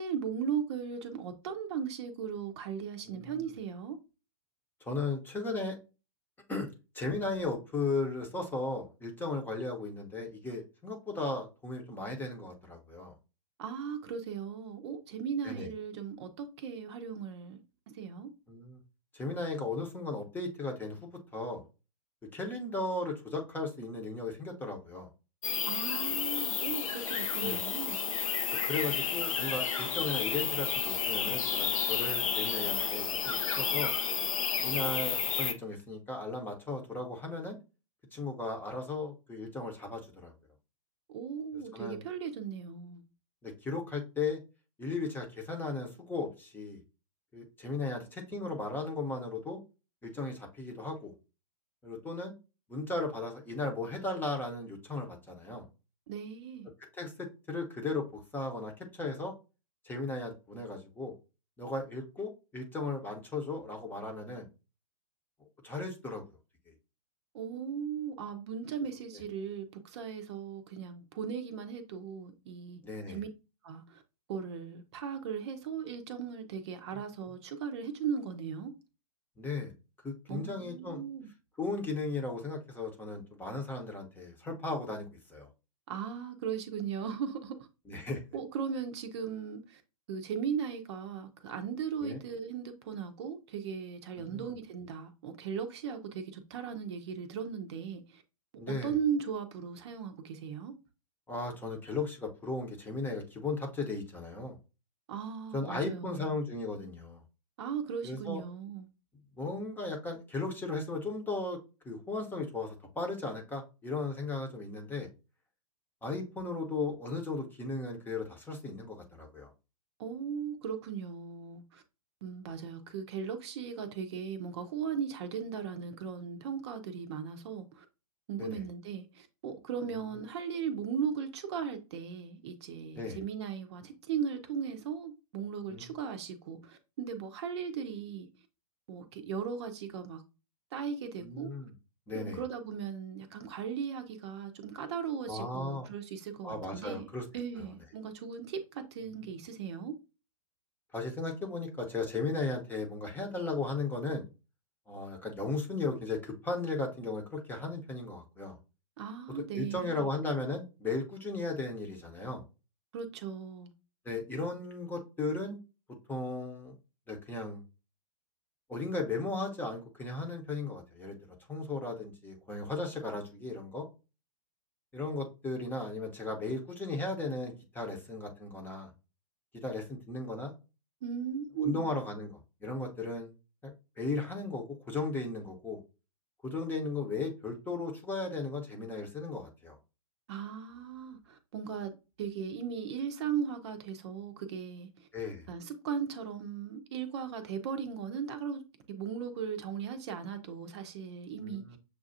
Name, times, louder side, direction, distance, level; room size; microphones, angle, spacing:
voice 1, 0.0-4.0 13.6-17.6 17.9-18.3 25.7-28.0 41.1-43.0 56.1-56.7 67.3-72.8 73.1-73.3 73.6-74.0 74.3-78.7 80.3-81.3 85.9-87.7 88.3-89.8 90.1-98.2 98.8-100.7 105.1-106.4 107.6-108.9 120.0-121.8 122.2-127.8 128.3-138.3 138.9-140.2 140.7-141.5 142.1-147.1 147.3-149.9 159.0-160.1 162.9-163.7 181.0-181.9 190.3-195.1 195.5-198.6 198.9-201.8, right 7 dB, 50° right, 0.7 m, -37 dB
voice 2, 3.1-3.6 4.9-5.8 6.5-6.7 6.9-13.1 15.4-15.7 18.5-18.8 19.1-21.6 22.3-25.1 27.4-27.6 28.5-33.9 34.6-37.6 38.1-40.3 41.7-42.0 43.4-44.4 44.8-46.8 47.3-49.6 50.0-51.1 51.8-52.3 52.7-55.6 56.9-58.7 59.0-59.3 59.8-61.1 61.6-64.5 65.6-66.2 72.8-73.2 79.4-79.7 80.0-81.0 81.6-85.0 85.3-85.5 87.9-88.2 92.0-92.2 94.2-94.5 98.6-99.0 101.3-104.6 105.5-107.2 108.0-108.4 109.4-111.6 111.8-115.1 116.0-119.5 128.4-128.6 133.0-133.2 135.7-135.9 141.2-141.7 142.1-142.4 145.3-145.9 146.4-147.2 147.6-147.7 149.0-149.1 150.9-154.2 154.9-158.6 159.5-162.4 164.0-165.6 166.1-166.7 167.1-167.6 168.7-171.2 171.5-173.9 174.9-178.9 179.5-180.5 181.6-183.3 183.6-185.8 186.4-189.8 195.1-195.5 201.4-201.8, left 3 dB, 10° left, 0.9 m, -36 dB
sound 1, 25.4-35.5, left 7 dB, 65° left, 0.7 m, -31 dB
6.8 x 2.4 x 2.7 m
figure-of-eight pair, 110°, 19 cm